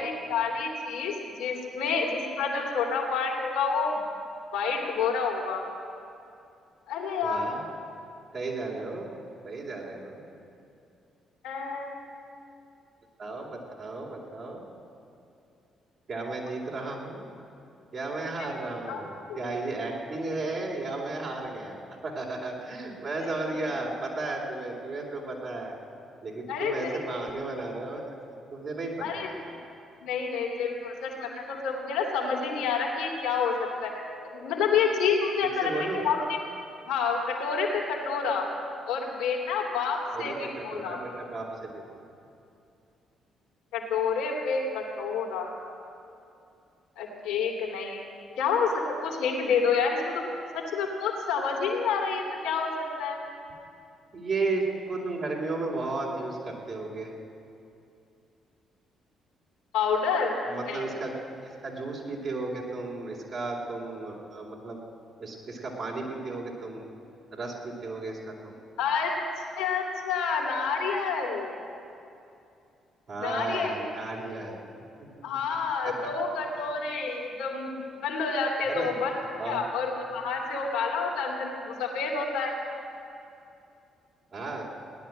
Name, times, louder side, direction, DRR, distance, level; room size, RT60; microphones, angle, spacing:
voice 1, 0.0-4.0 4.5-5.6 6.9-7.5 11.4-12.0 18.4-18.5 18.9-19.0 19.3-19.4 23.3-23.6 26.5-27.0 29.0-29.3 30.0-33.9 34.3-36.4 36.9-38.5 38.9-41.0 43.7-45.5 47.0-48.1 48.4-50.2 50.5-53.2 59.7-60.4 60.7-60.8 68.8-69.2 69.6-71.6 73.2-73.7 75.2-77.8 78.0-79.2 79.5-82.5, left 5 dB, 75° left, 0 dB, 2.6 m, -28 dB
voice 2, 7.2-7.6 8.3-9.1 9.4-10.3 13.2-14.6 16.1-17.2 17.9-25.8 26.2-28.2 28.5-29.3 35.4-36.0 40.1-42.0 54.1-57.1 60.5-61.1 61.4-64.8 65.2-66.9 67.3-68.6 73.1-74.6 75.8-75.9 78.6-78.9 79.4-79.6 84.3-84.7, right 3 dB, 55° right, -2 dB, 3.6 m, -34 dB
17.5 x 10.5 x 7.6 m, 2.6 s
hypercardioid pair, 45°, 0 cm